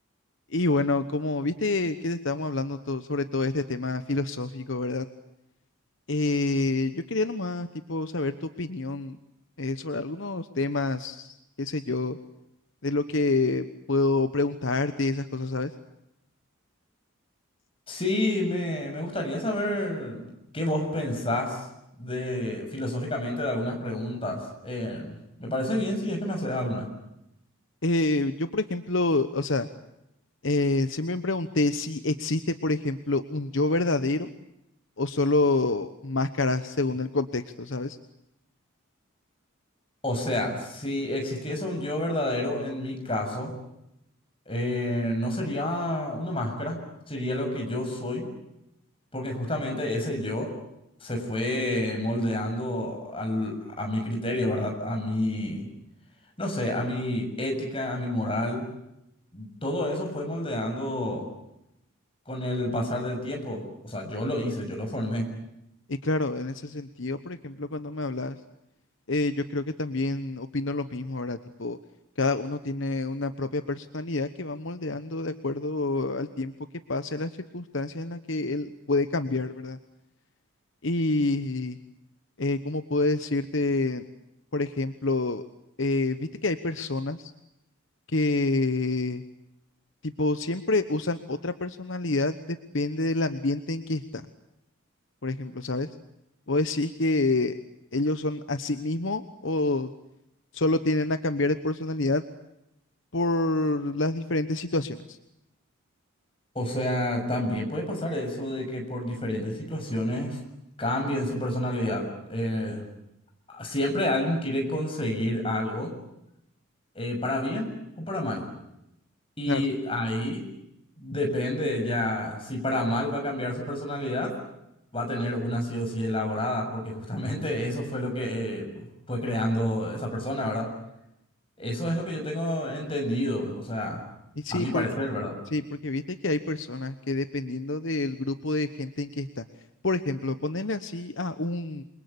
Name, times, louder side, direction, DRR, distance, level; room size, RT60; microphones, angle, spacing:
voice 1, 0.5-5.1 6.1-9.2 9.6-12.2 12.8-15.7 27.8-29.7 30.4-34.3 35.0-38.0 65.9-68.4 69.1-71.8 72.2-76.5 76.9-79.8 80.8-81.8 82.4-84.0 84.5-85.4 85.8-87.3 88.1-89.2 90.0-94.2 95.2-95.9 96.5-97.6 97.9-99.9 100.5-102.2 103.1-105.2 119.5-119.7 134.4-134.8 135.5-139.4 139.8-141.8, left 2 dB, 60° left, 10 dB, 1.1 m, -27 dB
voice 2, 17.9-20.3 20.5-21.6 22.0-26.9 40.0-43.5 44.5-46.8 47.1-48.3 49.1-50.5 51.0-55.7 56.4-58.7 59.3-61.3 62.3-65.3 106.6-110.4 110.8-112.8 113.5-115.9 117.0-117.7 118.0-118.5 119.4-120.4 121.0-124.3 124.9-130.7 131.6-134.0 134.5-135.4, left 1 dB, 25° left, 2 dB, 7.0 m, -29 dB
28.5 x 23.5 x 8.4 m, 0.84 s
head